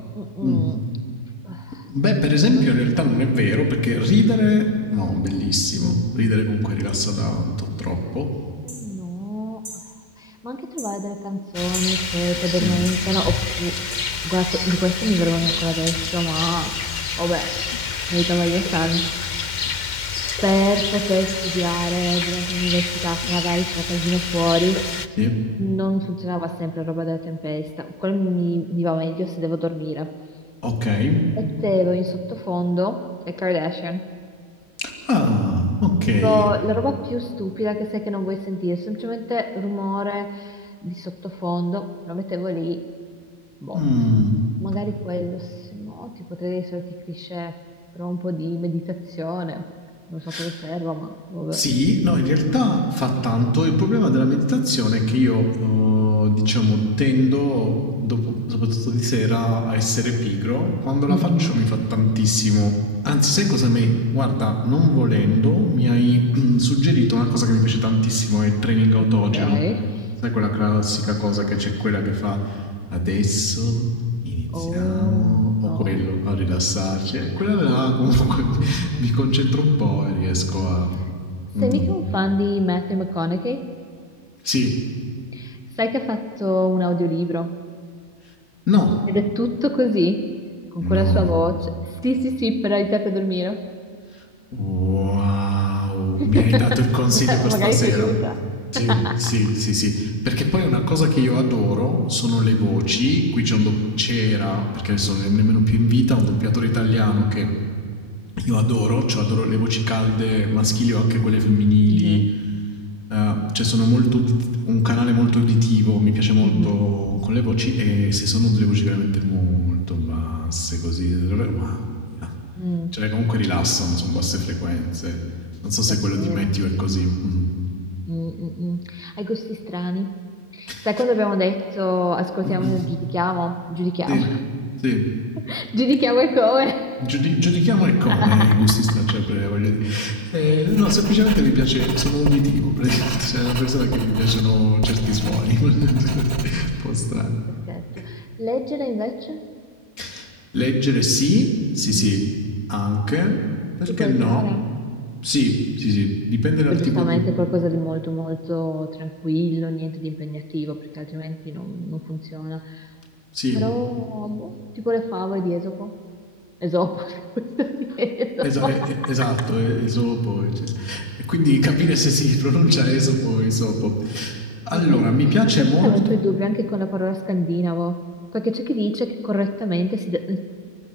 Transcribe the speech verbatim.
Mm. Beh, per esempio in realtà non è vero perché ridere, no, bellissimo, ridere comunque rilassa tanto, troppo. No, ma anche trovare delle canzoni che ti Sì. addormentano, oppure, guardate, di questo mi vergogno ancora adesso, ma vabbè, mi vita meglio farlo. Per poter studiare durante l'università, se magari c'era casino fuori, Sì. non funzionava sempre roba della tempesta. Quello mi, mi va meglio se devo dormire. Ok. Mettevo in sottofondo le Kardashian. Ah, ok. Tipo, la roba più stupida che sai che non vuoi sentire, semplicemente rumore di sottofondo, lo mettevo lì, boh, Mm. magari quello, se no, ti potrei dei soliti cliché, però un po' di meditazione, non so cosa serva, ma vabbè. Sì, no, in realtà fa tanto. Il problema della meditazione è che io, eh, diciamo, tendo, dopo, soprattutto di sera, a essere pigro. Quando la faccio mi fa tantissimo. Anzi, sai cosa mi... Guarda, non volendo, mi hai mm, suggerito una cosa che mi piace tantissimo, è il training Ok, autogeno. Sai quella classica cosa che c'è quella che fa adesso oh iniziamo, o no. quello, a rilassarci. E quella là comunque mi concentro un po' e riesco a... Sei mica un mm. fan di Matthew McConaughey? Sì, Sai che ha fatto un audiolibro ed no, è tutto così, con quella sua no. voce. Sì, sì, sì, per aiutarti a dormire. Wow, mi hai dato il consiglio per Magari ti stasera. aiuta. Sì, sì, sì, sì, perché poi una cosa che io adoro sono le voci. Qui c'è un do- c'era, perché adesso non è nemmeno più in vita, un doppiatore italiano che io adoro, cioè adoro le voci calde maschili o anche quelle Mhm. femminili. Eh, cioè sono molto udit- un canale molto uditivo, mi piace Mhm. molto con le voci e se sono delle voci veramente molto basse così, mamma mia. Mm. Cioè comunque rilassano, sono basse frequenze. Non so se quello di Davvero. Matthew è così. Mm. Mm, mm, mm. Hai gusti strani. Sai quando abbiamo detto ascoltiamo e giudichiamo? Giudichiamo. Sì, sì. Giudichiamo e come? Giudi- giudichiamo e come i gusti sta, cioè, per- voglio dire. Eh, no, semplicemente mi piace, sono uditivo, praticamente, cioè una persona che mi piacciono certi suoni, un po' strani. Perfetto. Leggere invece? Leggere sì, sì, sì, anche, Ti perché puoi fare? no? Sì, sì, sì, dipende Poi dal tipo di... giustamente qualcosa di molto molto tranquillo, niente di impegnativo, perché altrimenti non, non funziona. Sì, Però boh, tipo le favole di Esopo. Esopo, questo di Esa- Esopo. e- e- esatto, e- Esopo, eccetera. E quindi capire se si pronuncia Esopo o Esopo. Allora, mi piace Sai che avevo i molto... tuoi dubbi anche con la parola scandinavo, perché c'è chi dice che correttamente si, de-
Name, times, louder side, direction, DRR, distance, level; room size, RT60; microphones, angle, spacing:
voice 1, 0.1-0.8 1.4-1.8 2.6-2.7 3.0-3.1 6.9-7.1 8.7-9.7 10.2-16.7 17.2-17.6 18.1-19.4 20.4-24.8 25.6-30.1 31.4-34.0 36.2-42.8 43.6-43.8 44.6-46.1 46.4-47.5 47.9-49.6 50.1-51.6 61.1-61.6 69.0-69.1 69.3-69.8 74.5-76.0 77.4-77.5 78.3-79.0 81.6-83.7 85.3-87.5 89.1-90.2 90.7-93.6 96.2-96.8 97.1-98.4 98.7-99.2 102.9-103.0 111.9-112.3 116.4-116.8 122.6-122.9 125.9-126.5 128.1-130.1 130.5-134.4 135.5-137.0 138.1-138.5 140.4-140.6 141.8-141.9 147.7-149.4 151.9-152.2 154.0-154.6 156.7-162.9 163.5-165.9 166.6-168.8 174.7-175.0 175.6-178.0 178.3-180.4, left 1 dB, 5° right, 8 dB, 1.1 m, -24 dB
voice 2, 1.9-8.3 12.6-12.8 25.2-25.4 30.6-31.3 34.8-36.5 43.7-44.4 50.3-50.6 51.5-62.8 63.0-69.6 70.2-73.9 74.2-81.1 81.5-81.9 84.4-84.8 88.7-89.0 90.8-91.4 94.5-98.1 98.7-107.6 108.4-112.2 113.1-122.3 122.9-125.2 125.6-127.5 130.7-130.9 132.4-132.8 134.1-134.3 134.8-135.1 137.0-147.4 150.0-152.3 152.7-153.4 153.8-154.5 155.2-157.2 163.3-163.7 168.4-168.8 169.1-176.0, left 1 dB, 80° left, 3 dB, 3.7 m, -20 dB
Metal Grate Floor Hit Pickaxe Hammer Thingy Great Hall, 8.7-8.8 9.6-9.8 10.8-10.9 11.7-11.9 12.8-13.0 13.9-14.1 15.0-15.1, equal, 35° right, 7.6 m, -33 dB
Rain, 11.5-25.1, left 6 dB, 40° left, 0.8 m, -27 dB
Writing, 140.7-146.8, right 4 dB, 85° right, 1.9 m, -30 dB
29.5 x 24.0 x 7.8 m, 2.2 s
omnidirectional pair, 1.5 m